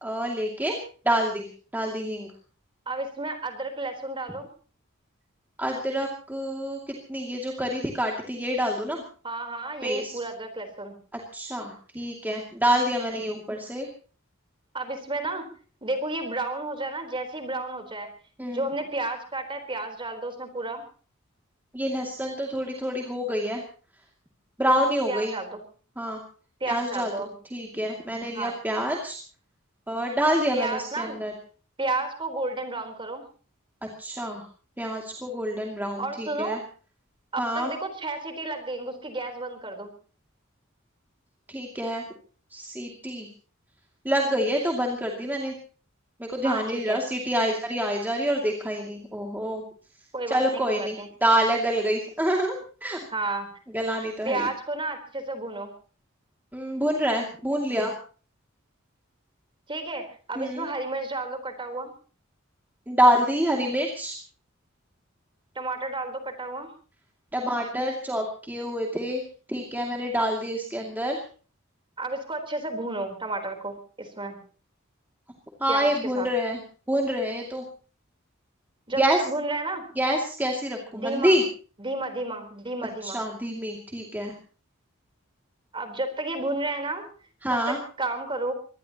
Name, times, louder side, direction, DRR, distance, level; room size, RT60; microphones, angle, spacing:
voice 1, 0.0-0.8 1.0-1.5 1.7-2.3 5.6-9.0 9.8-10.2 11.1-13.9 18.4-18.7 21.7-23.6 24.6-25.3 26.0-26.2 26.7-27.1 27.5-29.2 29.9-31.3 33.8-34.4 34.8-36.6 37.4-37.7 41.5-42.0 42.5-43.3 44.0-45.5 46.2-49.6 50.3-53.0 53.7-54.5 56.5-57.9 60.4-60.7 62.9-64.1 67.3-69.2 69.5-71.2 75.6-76.6 76.9-77.7 79.0-79.2 80.0-81.4 83.0-84.3 87.4-87.8, equal, 10° right, 0 dB, 2.5 m, -27 dB
voice 2, 2.9-4.5 9.2-10.9 14.7-15.5 15.8-18.1 18.5-20.8 25.1-25.6 26.6-27.3 28.3-28.5 30.5-31.2 31.8-33.2 36.0-36.6 37.3-39.9 46.4-47.0 50.1-51.1 53.1-53.5 54.2-55.7 59.7-61.9 65.6-66.7 72.0-74.4 75.7-76.3 78.9-79.8 80.9-81.4 81.8-83.2 85.7-87.1 87.5-88.5, right 2 dB, 25° right, 6 dB, 4.0 m, -32 dB
24.5 x 19.0 x 3.0 m, 0.39 s
head